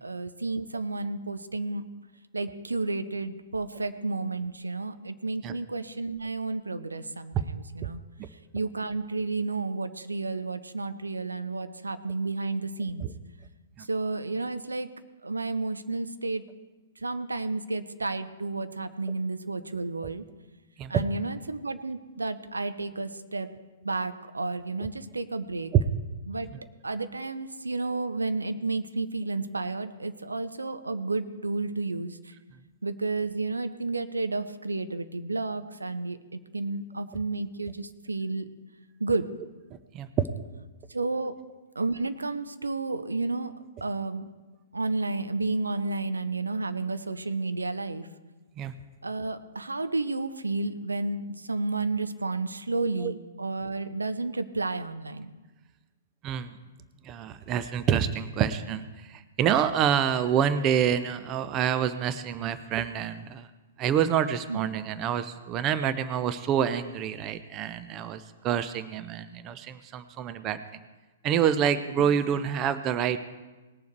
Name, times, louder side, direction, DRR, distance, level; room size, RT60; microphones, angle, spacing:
voice 1, 0.0-1.8 2.3-8.0 8.5-13.1 13.9-14.9 15.2-16.4 17.0-20.2 20.9-23.5 23.8-25.7 26.3-26.5 26.8-32.3 32.8-36.2 36.5-38.5 39.0-39.3 40.9-41.4 41.7-43.5 43.8-44.3 44.7-48.1 49.0-55.3 64.5-64.6 72.0-72.1, right 3 dB, 75° right, 10 dB, 0.8 m, -31 dB
voice 2, 56.2-56.6 57.0-63.5 63.8-70.6 71.2-73.2, right 9 dB, 25° right, 12 dB, 0.6 m, -27 dB
19.0 x 7.0 x 4.7 m, 1.2 s
figure-of-eight pair, 115°, 0 cm